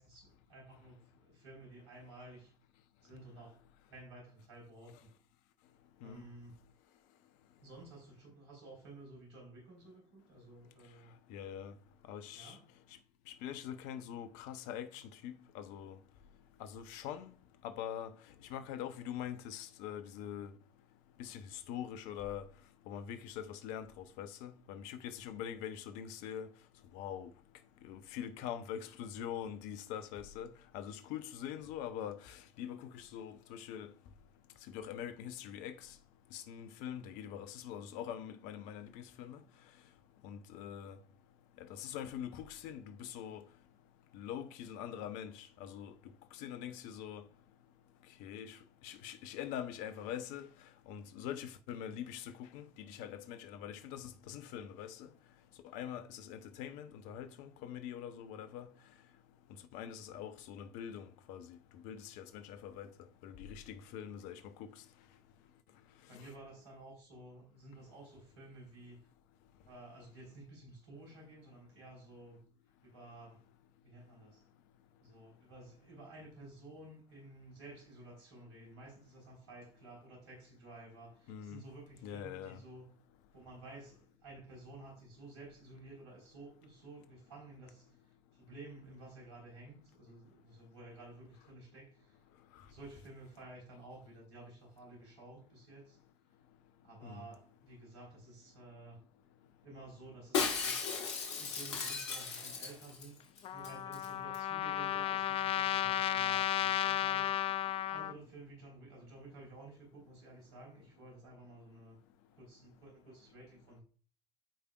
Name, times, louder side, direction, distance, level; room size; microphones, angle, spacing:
voice 1, 0.0-2.5 3.0-3.6 3.9-5.1 6.0-6.6 7.6-11.1 12.3-12.7 66.1-69.0 69.6-72.4 72.8-73.4 73.8-74.4 75.0-82.9 83.3-87.9 88.3-92.2 92.7-96.0 96.8-99.0 99.6-100.8 101.3-103.2 103.5-107.3 107.9-112.0 112.4-113.8, right 2 dB, 85° right, 4.4 m, -53 dB
voice 2, 11.3-11.7 12.1-12.6 13.3-16.0 16.6-17.3 17.6-18.1 18.4-20.5 21.2-22.5 22.9-26.5 26.9-27.3 27.8-33.9 34.7-36.0 36.3-39.4 40.2-41.0 41.6-43.4 44.1-45.9 46.3-47.3 48.2-50.5 50.9-55.1 55.6-58.7 59.7-62.9 63.2-64.8 66.1-66.3 81.3-81.6 82.0-82.6 97.0-97.3, left 9 dB, 70° left, 0.9 m, -44 dB
Shatter, 100.3-103.1 103.4-103.5 103.6-104.1 104.3-104.4, left 5 dB, 85° left, 1.6 m, -36 dB
Trumpet, 103.4-108.1, left 12 dB, 40° left, 0.5 m, -33 dB
13.0 x 5.2 x 2.5 m
hypercardioid pair, 65°, 14 cm